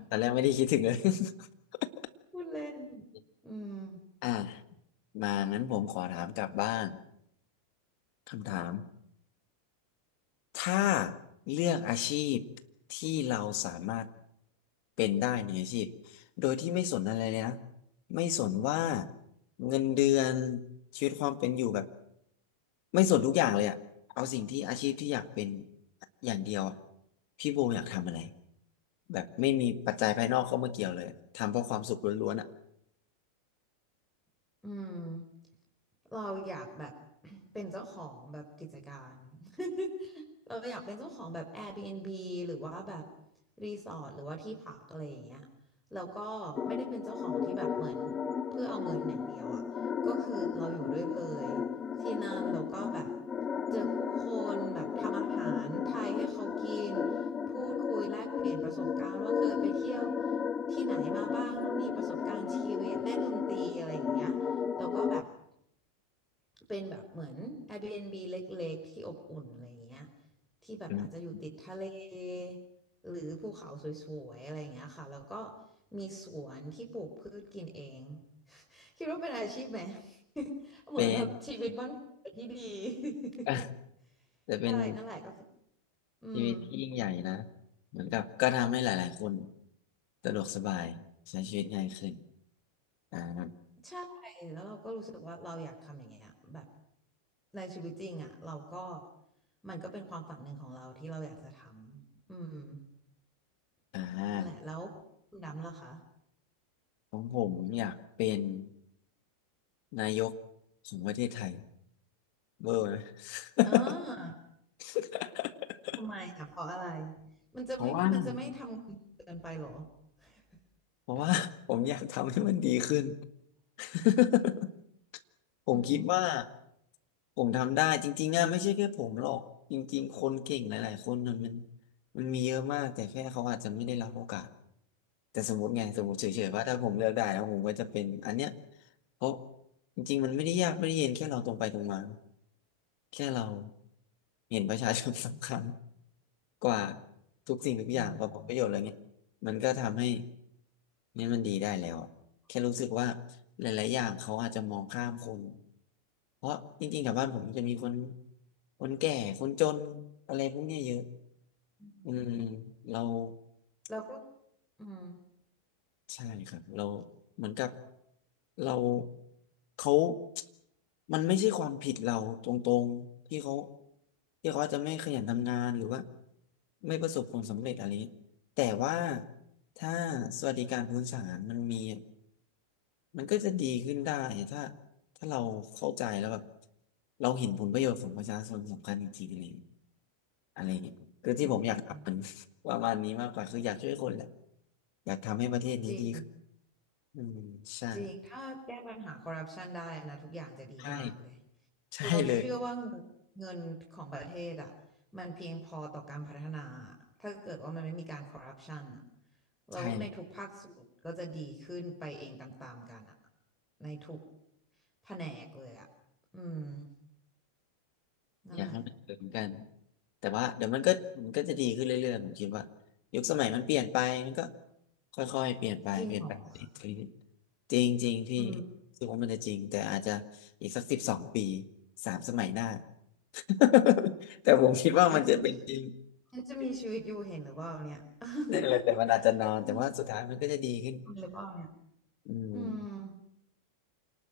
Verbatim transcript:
ตอนแรกไม่ได้คิดถึงเลย พูดเล่นอืมอ่ะมางั้นผมขอถามกลับบ้างคำถามถ้าเลือกอาชีพที่เราสามารถเป็นได้ในอาชีพโดยที่ไม่สนอะไรเลยนะไม่สนว่าเงินเดือนชีวิตความเป็นอยู่แบบไม่สนทุกอย่างเลยอะเอาสิ่งที่อาชีพที่อยากเป็นอย่างเดียวอะพี่โบอยากทำอะไรแบบไม่มีปัจจัยภายนอกเข้ามาเกี่ยวเลยทำเพราะความสุขล้วนๆอะอืมเราอยากแบบเป็นเจ้าของแบบกิจการเราอยากเป็นเจ้าของแบบ Airbnb หรือว่าแบบรีสอร์ทหรือว่าที่พักอะไรอย่างเงี้ยแล้วก็ไม่ได้เป็นเจ้าของที่แบบเหมือนเพื่อเอาเงินอย่างเดียวอ่ะก็คือเราอยู่ด้วยเลยที่นั่นแล้วก็แบบเจอผู้คนแบบทำอาหารไทยให้เขากินพูดคุยแลกเปลี่ยนประสบการณ์ว่าเคยไปเที่ยวที่ไหนมาบ้างนู่นนี่ประสบการณ์ชีวิตเล่นดนตรีอะไรอย่างเงี้ย แล้วก็แบบเป็นแบบเหมือน Airbnb เล็กๆที่อบอุ่นอะไรอย่างเงี้ยที่แบบอืมอาจจะอยู่ติดทะเลหรือภูเขาสวยๆอะไรอย่างเงี้ยค่ะแล้วก็มีสวนที่ปลูกพืชกินเองคิดว่าเป็นอาชีพไหมเหมือนแบบเป็นชีวิตบ้านที่ดี อ่ะจะเป็น ใช่นั่นแหละก็คืออืมชีวิตที่ยิ่งใหญ่นะเหมือนกับก็ทำให้หลายๆคนสะดวกสบายใช้ชีวิตง่ายขึ้นอ่าใช่แล้วเราก็รู้สึกว่าเราอยากทำอย่างเงี้ยแบบในชีวิตจริงอ่ะเราก็มันก็เป็นความฝันหนึ่งของเราที่เราอยากจะทำอืม อ่นั่นแหละาแล้วคุณดำล่ะคะของผมอยากเป็นนายกของประเทศไทยเบอร์นะ อ่าทำไมอ่ะเพราะอะไรมันจะไม่เพราะว่ามันจะไม่ทำเกินไปเหรอเพราะว่าผมอยากทำให้มันดีขึ้น ผมอืคิดว่ามผมทำได้จริงๆอะไม่ใช่แค่ผมหรอกจริงๆคนเก่งหลายๆคนมันมันมันมีเยอะมากแต่แค่เขาอาจจะไม่ได้รับโอกาสแต่สมมติไงสมมติเฉยๆว่าถ้าผมเลือกได้แล้วผมก็จะเป็นอันเนี้ยเพราะจริงๆมันไม่ได้ยากไม่ได้เย็นแค่เราตรงไปตรงมาแค่เราเห็นประชาชนสำคัญกว่าทุกสิ่งทุกอย่างกว่าผลประโยชน์อะไรเงี้ยมันก็ทำให้เนี่ยมันดีได้แล้วอะแค่รู้สึกว่าหลายๆอย่างเขาอาจจะมองข้ามคน เพราะจริงๆแถวบ้านผมจะมีคนคนแก่คนจนอะไรพวกเนี้ยเยอะอืมเราแล้วก็อืมใช่ครับเราเหมือนกับเราเขามันไม่ใช่ความผิดเราตรงๆที่เขาที่เขาอาจจะไม่ขยันทำงานหรือว่าไม่ประสบความสำเร็จอะไรเงี้ยแต่ว่าถ้าสวัสดิการพื้นฐานมันมีมันก็จะดีขึ้นได้ถ้าถ้าเราเข้าใจแล้วแบบเราเห็นผลประโยชน์ของประชาชนสำคัญจริงๆอะไรอย่างเงี้ยอะไรอย่างเงี้ยคือที่ผมอยากทำมันประมาณนี้มากกว่าคืออยากช่วยคนแหละอยากทำให้ประเทศนี้จริงดีขึ้นอืมใช่จริงถ้าแก้ปัญหาคอร์รัปชันได้นะทุกอย่างจะดีใช่มากเลยใช่เราเลยเชื่อว่าเงินของประเทศอ่ะมันเพียงพอต่อการพัฒนาถ้าเกิดว่ามันไม่มีการคอร์รัปชันอ่ะแล้ใช่วในทุกภาคส่วนก็จะดีขึ้นไปเองตามๆกันอ่ะในทุกแผนกเลยอ่ะอืมนั่นแหละ อยากให้มันเกิดเหมือนกันแต่ว่าเดี๋ยวมันก็มันก็จะดีขึ้นเรื่อยๆผมคิดว่ายุคสมัยมันเปลี่ยนไปมันก็ค่อยๆเปลี่ยนไปเปลี่ยนไปจริงเหรอจริงจริงๆพี่อืมรู้สึกว่ามันจะจริงแต่อาจจะอีกสักสิบสองปีสามสมัยหน้าแต่ผมคิดว่ามันจะฉันจะมีเป็นจริงฉันจะมีชีวิตอยู่เห็นหรือเปล่าเนี่ย นั่นแหละแต่มันอาจจะนอนแต่ว่าสุดท้ายมันก็จะดีขึ้น หรือเปล่าเนี่ยอือืมม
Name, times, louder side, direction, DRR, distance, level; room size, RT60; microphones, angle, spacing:
voice 1, 0.1-1.3 4.2-4.6 5.1-7.0 8.3-8.9 10.5-11.1 11.5-12.4 12.9-14.1 15.0-17.6 18.1-19.1 19.6-20.6 20.9-21.9 22.9-23.8 24.2-25.7 26.2-26.8 27.4-28.3 29.1-32.5 70.9-71.1 81.0-81.3 83.5-83.6 84.5-85.0 86.3-87.5 87.9-89.5 90.2-91.0 91.3-92.2 93.1-93.5 103.9-104.5 107.1-108.7 109.9-110.3 110.8-111.6 112.6-113.9 114.8-116.0 117.8-118.4 121.1-123.2 123.8-124.7 125.7-126.5 127.4-129.4 129.7-131.6 132.1-134.5 135.3-138.5 139.2-139.4 140.0-142.2 143.1-143.7 144.5-145.7 146.6-147.0 147.5-148.9 149.4-150.2 151.2-152.1 152.5-153.2 153.6-155.6 156.4-158.1 158.8-161.1 162.0-163.3 166.1-167.1 167.4-167.7 168.6-169.1 169.8-170.4 171.1-173.7 174.4-176.1 176.8-178.1 178.6-179.3 179.8-182.0 183.1-184.7 185.2-186.4 187.2-189.6 190.6-190.9 191.2-194.3 195.1-196.2 197.1-198.1 200.8-201.1 201.9-202.4 209.8-210.1 218.5-218.8 219.2-219.6 220.2-222.7 223.1-224.5 225.2-226.2 226.8-227.1 227.7-228.6 229.0-230.3 230.6-231.6 232.0-232.8 233.3-236.0 238.5-241.0 242.3-242.8, left 13 dB, 55° left, 11 dB, 1.9 m, -31 dB
voice 2, 2.3-3.0 3.4-4.0 34.6-35.3 36.1-36.9 37.2-43.1 43.6-45.4 45.9-48.2 48.5-49.6 50.0-51.6 52.0-53.1 53.7-60.1 60.7-64.4 64.8-65.3 66.7-70.1 70.6-72.6 73.0-75.5 75.9-78.2 78.5-82.0 82.3-83.6 84.6-85.3 86.2-86.7 93.8-96.6 97.5-99.0 99.6-102.0 102.3-102.8 104.3-104.9 105.3-106.0 113.6-114.3 116.0-117.1 117.5-119.0 119.3-119.9 120.2-120.4 121.2-121.3 125.7-126.0 136.6-136.7 147.9-148.2 161.8-162.1 163.9-164.2 164.8-165.2 191.4-191.5 191.9-192.1 195.8-196.4 197.9-201.4 202.0-203.0 203.3-204.7 205.1-206.9 207.2-209.0 209.7-210.7 211.0-213.1 213.8-214.2 215.0-215.8 216.3-216.9 218.4-218.8 225.9-226.6 228.4-228.6 235.1-235.4 236.3-238.8 239.6-239.9 241.0-241.7 242.5-243.2, right 1 dB, 5° left, 2 dB, 5.0 m, -41 dB
sound 1, 46.6-65.2, left 7 dB, 25° left, 0.9 m, -34 dB
28.0 x 19.5 x 7.8 m, 0.73 s
hypercardioid pair, 95°, 0 cm